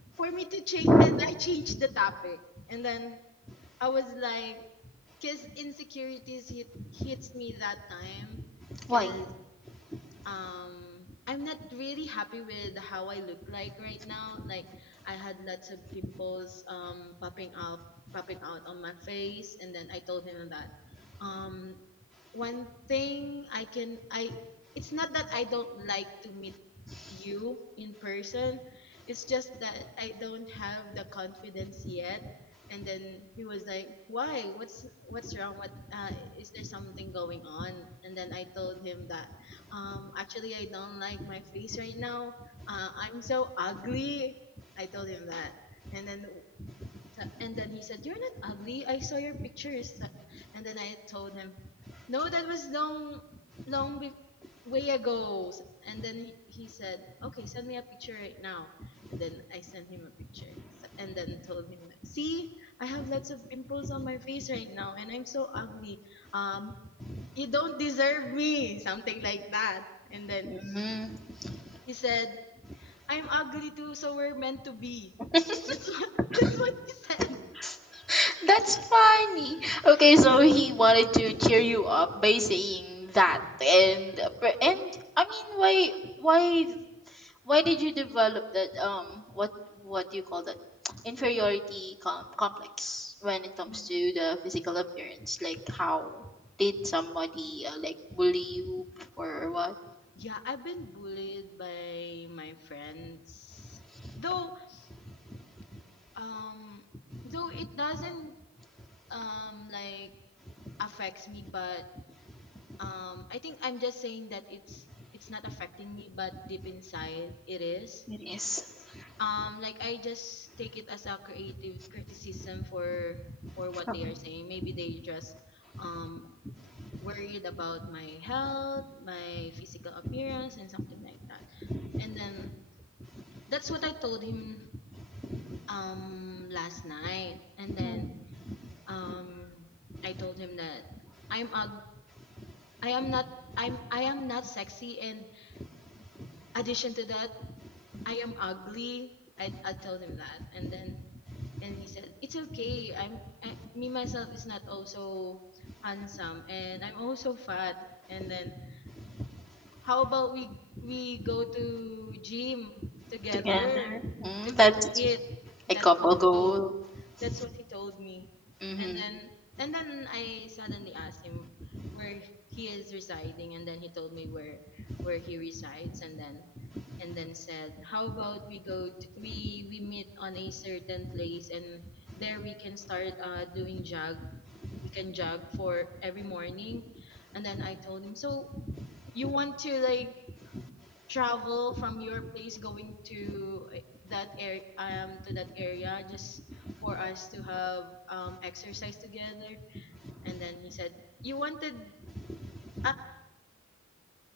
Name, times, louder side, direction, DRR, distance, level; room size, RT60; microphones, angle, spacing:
voice 1, 0.2-2.4 2.7-3.2 3.8-4.7 5.2-6.7 6.9-8.4 8.9-9.3 10.2-17.8 18.1-20.7 21.2-21.8 22.3-24.4 24.7-26.5 27.1-32.2 32.7-42.3 42.7-44.3 44.8-45.5 45.9-46.4 47.2-51.5 52.1-53.2 53.6-54.1 54.6-58.7 59.1-60.5 61.0-66.7 67.4-69.8 70.1-70.8 71.9-72.4 72.8-75.1 75.7-77.4 79.9-80.1 93.6-93.9 100.2-103.8 104.2-104.9 106.1-106.8 107.2-108.3 109.1-110.1 110.8-111.8 112.8-114.8 115.2-118.0 119.2-123.2 123.6-125.3 125.8-126.2 127.0-131.7 132.0-132.5 133.5-134.7 135.7-138.1 138.9-139.7 140.0-140.8 141.3-141.8 142.8-143.2 143.6-145.6 146.5-147.3 148.0-149.1 149.4-151.0 151.6-155.4 155.8-157.7 158.1-158.8 159.8-162.8 163.1-164.0 164.4-164.7 164.9-165.2 165.7-166.1 166.3-166.5 167.2-168.3 168.8-169.3 169.6-171.5 171.9-176.4 177.0-181.8 182.2-184.2 184.9-188.5 189.1-190.1 191.1-196.4 196.8-199.9 200.2-200.9 201.2-201.9 202.8-202.9, left 4 dB, 55° left, 5 dB, 1.5 m, -36 dB
voice 2, 6.7-7.1 8.3-8.5 8.9-9.2 9.9-10.0 14.3-14.5 26.9-27.2 36.1-36.2 36.6-36.7 46.6-46.9 47.2-47.3 50.0-50.1 57.2-57.3 60.4-60.5 63.0-63.1 67.1-67.3 70.4-71.8 75.2-75.8 76.4-76.5 77.6-84.9 85.2-86.8 87.5-89.5 89.8-90.5 90.8-96.2 96.6-98.8 99.2-99.7 104.0-104.1 105.3-105.4 105.7-105.8 107.1-107.2 110.6-110.7 118.1-118.6 118.9-119.1 123.9-124.1 124.6-124.8 126.8-126.9 130.0-130.4 131.6-132.0 134.9-135.6 137.8-138.1 138.5-138.7 139.1-139.2 146.2-146.3 147.9-148.0 150.6-151.0 151.3-151.8 154.0-154.1 159.0-159.2 163.3-164.9 165.8-166.7 167.2-167.3 168.6-169.0 171.0-171.4 171.7-172.0 174.9-175.1 176.1-176.2 176.7-177.0 179.3-179.4 181.1-181.3 182.1-182.2 184.6-184.9 187.5-187.7 189.2-189.3 190.5-190.6 193.2-193.3 196.6-197.0 200.0-200.4 202.2-202.9, equal, ahead, 1 dB, 2.2 m, -27 dB
26.5 x 22.5 x 7.9 m, 0.92 s
head